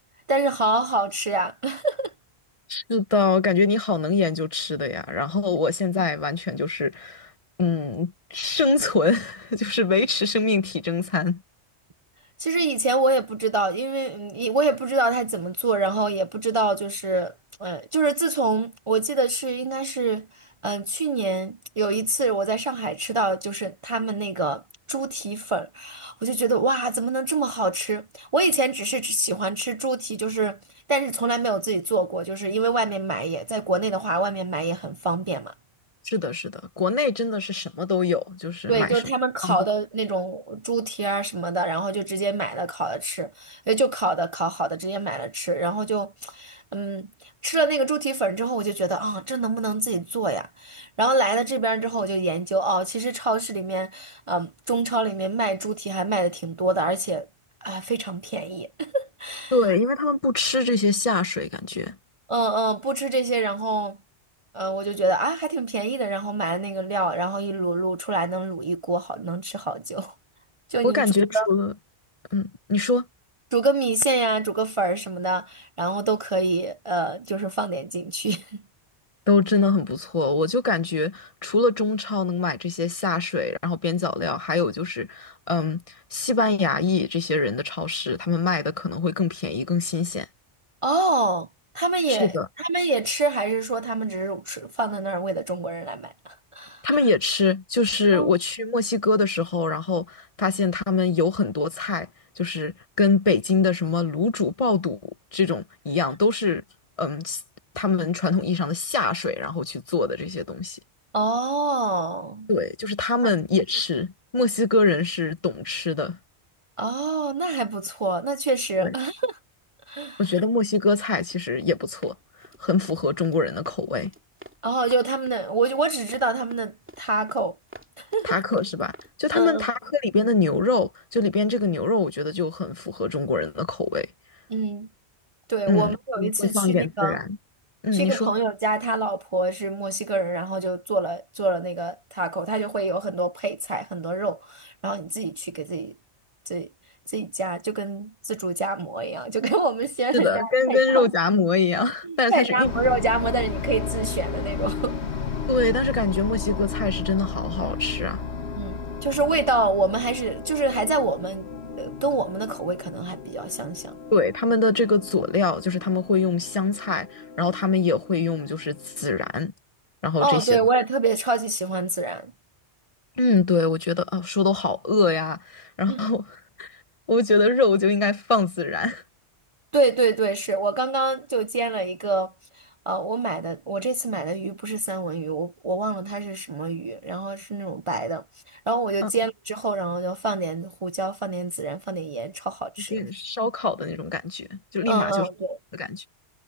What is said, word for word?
但是好好吃呀。是的，我感觉你好能研究吃的呀。然后我现在完全就是，嗯，生存就是维持生命体征餐。其实以前我也不知道，因为嗯，也我也不知道它怎么做，然后也不知道就是，嗯，就是自从我记得是应该是，嗯，去年有一次我在上海吃到就是他们那个猪蹄粉儿，我就觉得哇，怎么能这么好吃？我以前只是只喜欢吃猪蹄，就是但是从来没有自己做过，就是因为外面买也在国内的话，外面买也很方便嘛。是的，是的，国内真的是什么都有，就是对，就是买什么。他们烤的那种猪蹄儿什么的，然后就直接买了烤了吃，呃，就烤的烤好的直接买了吃，然后就，嗯，吃了那个猪蹄粉之后，我就觉得啊，这能不能自己做呀？然后来了这边儿之后，我就研究哦，其实超市里面，嗯，中超里面卖猪蹄还卖的挺多的，而且啊非常便宜。对，因为他们不吃这些下水，感觉。嗯嗯，不吃这些，然后，呃，我就觉得啊还挺便宜的，然后买了那个料，然后一卤卤出来能卤一锅好，能吃好久。就你煮。我感觉除了，嗯，你说。煮个米线呀，煮个粉儿什么的，然后都可以，呃，就是放点进去。都真的很不错。我就感觉除了中超能买这些下水，然后边角料，还有就是，嗯，西班牙裔这些人的超市，他们卖的可能会更便宜、更新鲜。哦，他们也是的，他们也吃，还是说他们只是吃放在那儿为了中国人来买？他们也吃。就是我哦，去墨西哥的时候，然后发现他们有很多菜，就是跟北京的什么卤煮、爆肚这种一样，都是嗯，他们传统意义上的下水，然后去做的这些东西。哦，对，就是他们也吃，墨西哥人是懂吃的。哦，那还不错，那确实。对，我觉得墨西哥菜其实也不错，很符合中国人的口味。然后就他们的，我我只知道他们的 taco。塔可是吧？就他们塔嗯可里边的牛肉，就里边这个牛肉，我觉得就很符合中国人的口味。嗯，对，我们嗯，有一次会放一去那个点孜然。嗯，去一个你说。朋友家，他老婆是墨西哥人，然后就做了做了那个 taco，他就会有很多配菜，很多肉，然后你自己去给自己自己自己加，就跟自助夹馍一样，就跟我们西安人家是的，跟跟肉菜夹馍一样，但是它是硬。菜夹馍、肉夹馍，但是你可以自选的那种。对，但是感觉墨西哥菜是真的好好吃啊。嗯，就是味道，我们还是就是还在我们呃跟我们的口味可能还比较相像。对，他们的这个佐料，就是他们会用香菜，然后他们也会用就是孜然，然后这哦，对，些。我也特别超级喜欢孜然。嗯，对，我觉得啊，说都好饿呀。然后我觉得肉就应该放孜然。对对对，是我刚刚就煎了一个，呃，我买的，我这次买的鱼不是三文鱼，我我忘了它是什么鱼，然后是那种白的，然后我就煎嗯，了之后，然后就放点胡椒，放点孜然，放点盐，超好吃。有点烧烤的那种感觉，就立马就是嗯嗯，对的感觉。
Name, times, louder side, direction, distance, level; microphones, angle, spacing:
voice 1, 0.3-2.1 12.4-17.3 17.6-24.6 24.9-30.6 30.9-35.5 38.7-57.3 57.6-59.6 62.3-64.0 64.5-70.1 70.7-71.5 73.5-78.6 90.8-91.5 91.7-96.8 98.1-98.3 111.1-112.5 113.2-113.4 116.8-119.3 119.9-120.2 124.6-127.6 128.0-128.4 129.3-129.7 134.5-134.9 135.5-137.2 137.9-145.9 146.5-146.7 147.1-151.1 152.0-155.0 158.6-161.5 161.8-164.0 170.2-172.3 175.9-176.0 179.7-193.1 194.9-195.6, right 3 dB, 45° right, 0.4 m, -25 dB
voice 2, 2.7-7.3 7.6-11.4 36.0-39.0 39.4-39.6 59.5-61.9 70.8-71.7 72.3-73.0 79.3-85.8 86.1-90.3 92.1-92.5 96.8-102.1 102.4-106.6 107.0-107.4 107.7-110.8 112.5-116.2 118.8-118.9 120.2-122.1 122.6-124.1 128.2-128.9 129.2-134.1 135.7-137.3 137.8-138.3 150.1-152.7 155.5-158.2 164.1-169.5 170.0-170.6 173.2-176.7 177.1-179.0 189.0-189.1 192.9-195.3 195.7-196.1, left 3 dB, 30° left, 1.0 m, -23 dB
Run, 121.3-124.6 124.9-129.1, equal, 10° right, 2.6 m, -46 dB
sound 1, 152.6-169.3, left 5 dB, 70° left, 1.6 m, -33 dB
omnidirectional pair, 1.2 m